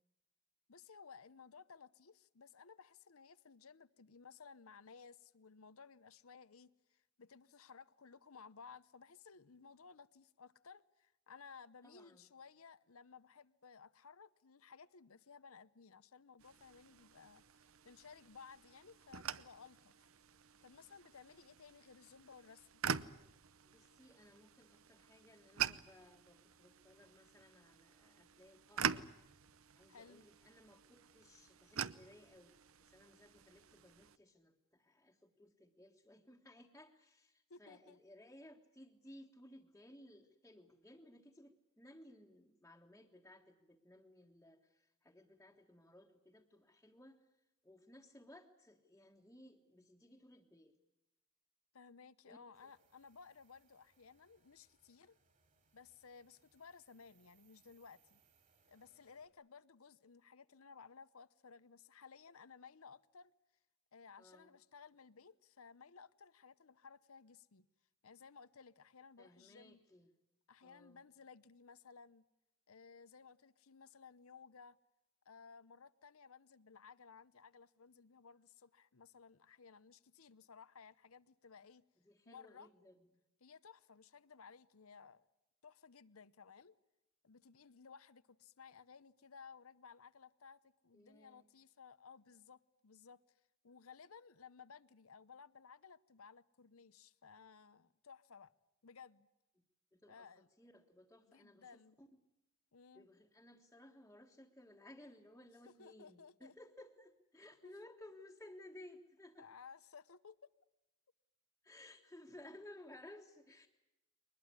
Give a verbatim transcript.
بصي، هو الموضوع ده لطيف، بس انا بحس ان هي في الجيم بتبقي مثلا مع ناس، والموضوع بيبقى شوية ايه، بتبقوا بتتحركوا كلكم مع بعض، فبحس الموضوع لطيف اكتر. انا بميل طبعا. شوية لما بحب اتحرك للحاجات اللي بيبقى فيها بني ادمين، عشان الموضوع فاهماني بيبقى بنشارك بعض يعني، فبتبقى الطف. طب مثلا بتعملي ايه تاني غير الزومبا والرسم؟ بصي انا ممكن اكتر حاجه ان انا ب- ب- كنت بتفرج مثلا على افلام اقرا. عايزه حلو. اقول لك انا ما كنتش بحب القرايه قوي، بس انا من ساعه ما خلفت بنوتي عشان أت- اخد طولة البال شويه معاها. فالقرايه بتدي طولة بال حلو، بجانب انك انت بتنمي المعلومات بتاعتك، بتنمي الحاجات بتاعتك، المهارات وكده بتبقى حلوه. وفي نفس الوقت يعني ايه بتديكي طولة بال. فهماكي. اه، انا انا بقرا برضو احيانا، مش كتير. بس بس كنت بقرا زمان يعني، مش دلوقتي. بس القرايه كانت برضو جزء من الحاجات اللي انا بعملها في وقت فراغي، بس حاليا انا مايله اكتر. آه، عشان اه انا بشتغل من البيت، فمايله اكتر الحاجات اللي بحرك فيها جسمي. يعني زي ما قلت لك، احيانا بروح الجيم، فهماكي. احيانا اه بنزل اجري مثلا. آه، زي ما قلت لك، في مثلا يوجا. آه، مرات تانية بنزل بالعجلة، عندي عجلة فبنزل بيها برضه الصبح مثلا، أحيانا مش كتير بصراحة، يعني الحاجات دي بتبقى إيه، دي حلوة مرة. جدا. هي تحفة، مش هكدب عليكي، هي تحفة جدا كمان. بتبقي انت لوحدك وبتسمعي اغاني كده وراكبه على العجله بتاعتك، والدنيا ياه. لطيفه. اه، بالظبط بالظبط. وغالبا لما بجري او بلعب بالعجله بتبقى على الكورنيش، فتحفه بقى بجد. بتبقى آه، خطيرة، بتبقى تحفة، أنا جدا. بشوفهم. مم. بيبقى خ- أنا بصراحة ما بعرفش أركب العجل اللي هو اللي هو اتنين. أنا بركب مسندات. عسل. فأنا ما بعرفش.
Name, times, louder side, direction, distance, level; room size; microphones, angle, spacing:
voice 1, 0.7-17.4 17.8-19.9 20.6-22.8 29.9-30.3 31.6-31.7 37.5-38.0 51.7-55.2 55.7-58.2 58.7-63.3 63.9-67.7 68.0-69.8 70.5-72.2 72.7-74.8 75.3-81.8 82.3-82.7 83.4-85.2 85.6-86.7 87.2-93.2 93.6-98.5 98.8-99.3 100.1-100.5 101.3-102.0 102.7-103.1 105.6-106.5 107.6-107.7 109.4-110.5, left 5 dB, 90° left, 0.9 m, -58 dB
voice 2, 11.8-12.3 23.6-29.1 29.7-47.3 47.6-50.7 52.2-52.7 64.2-64.6 69.2-70.1 70.6-71.0 82.0-83.1 90.9-91.5 99.9-102.1 102.9-109.5 111.6-113.7, left 1 dB, 10° left, 1.6 m, -59 dB
sound 1, 16.4-34.2, right 7 dB, 80° right, 0.8 m, -46 dB
sound 2, 52.5-59.3, right 6 dB, 40° right, 3.7 m, -75 dB
22.5 x 20.5 x 9.7 m
head